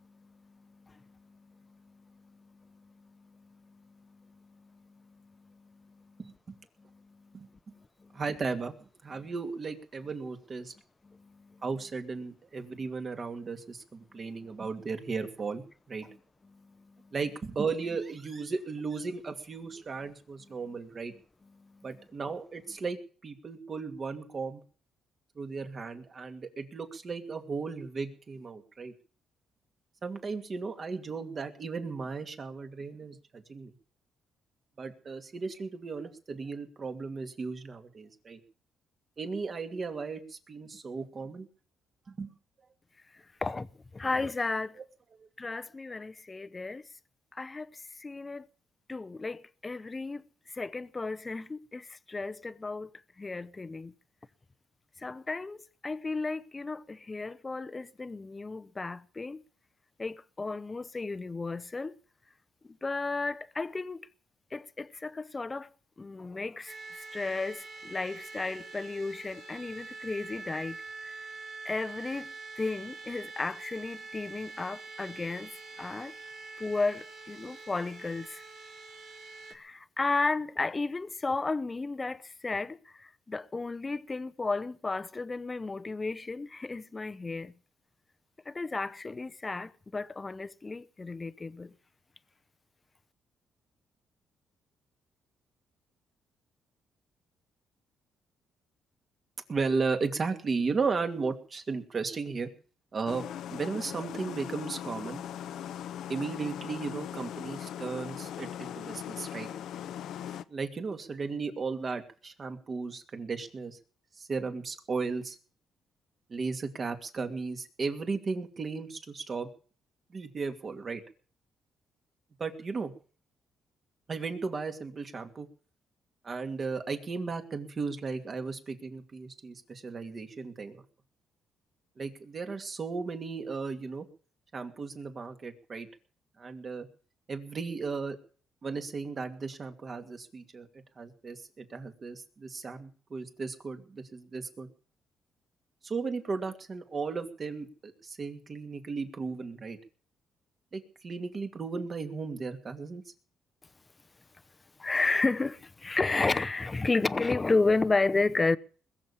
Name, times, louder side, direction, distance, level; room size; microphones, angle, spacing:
voice 1, 0.8-1.4 1.7-1.8 2.4-6.1 6.8-7.5 7.7-8.2 11.0-11.6 16.5-16.6 43.4-43.7 43.9-44.8 45.4-46.8 47.3-48.5 48.9-50.2 50.5-52.9 53.2-53.9 55.0-55.6 55.8-59.4 60.0-62.0 62.8-64.1 64.5-65.7 66.0-66.8 67.1-71.2 71.6-75.5 75.8-76.1 76.6-78.4 79.5-87.5 88.5-91.7 154.8-158.6, left 3 dB, 25° left, 0.8 m, -33 dB
voice 2, 8.1-8.7 9.0-10.7 11.6-15.6 15.9-16.1 17.1-21.1 21.8-24.6 25.4-28.9 30.0-33.7 34.8-38.4 39.2-41.5 42.1-42.3 99.5-102.5 102.9-103.3 103.5-105.2 106.1-109.5 110.5-113.8 114.2-115.4 116.3-119.5 120.1-121.0 122.4-122.9 124.1-125.5 126.2-130.8 132.0-134.1 134.5-135.9 136.4-136.9 137.3-138.2 138.6-140.7 141.0-144.7 145.8-149.8 150.7-153.0, right 4 dB, 40° right, 2.5 m, -35 dB
sound 1, 66.7-79.6, right 3 dB, 60° right, 3.3 m, -45 dB
sound 2, 103.1-110.4, left 10 dB, 80° left, 0.7 m, -40 dB
21.0 x 7.2 x 8.7 m
cardioid pair, 90°, 0 cm